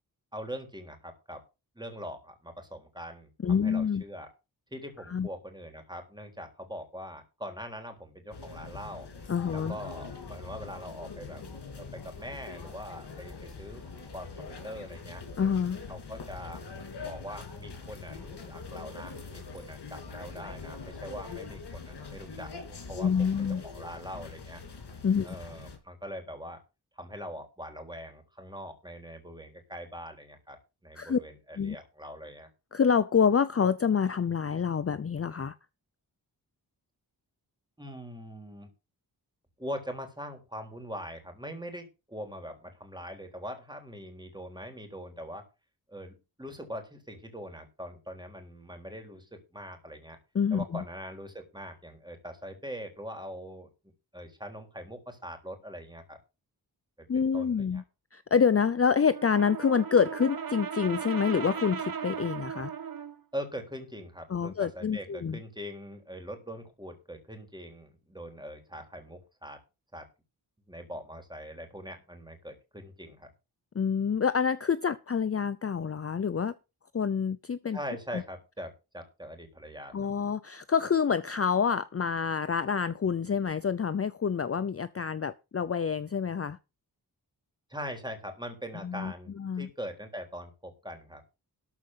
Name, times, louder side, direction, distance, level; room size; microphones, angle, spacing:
voice 1, 0.3-1.4 1.8-4.3 4.7-9.1 9.5-11.4 11.9-13.8 14.1-15.2 15.9-16.6 17.0-22.5 22.9-23.1 23.6-24.6 25.2-26.6 27.0-30.6 30.8-32.5 37.8-38.7 39.6-45.5 45.9-50.2 50.5-53.7 54.1-56.2 57.0-57.1 57.3-57.8 63.3-69.6 69.9-70.1 70.7-73.3 77.7-79.9 87.7-91.2, equal, 10° right, 3.8 m, -42 dB
voice 2, 3.4-4.0 5.1-5.3 9.3-9.7 15.4-15.8 23.0-23.6 25.0-25.3 31.0-31.2 31.6-31.8 32.7-35.5 50.3-50.8 57.1-57.8 58.1-62.7 64.3-65.4 73.7-76.5 76.9-77.8 78.1-78.2 79.9-86.6 88.8-89.1 89.4-89.7, left 6 dB, 35° left, 0.6 m, -27 dB
sound 1, 8.3-25.8, left 4 dB, 80° left, 3.4 m, -43 dB
Brass instrument, 59.0-63.2, right 7 dB, 60° right, 1.3 m, -37 dB
13.5 x 5.0 x 7.9 m
wide cardioid pair, 110°, 40 cm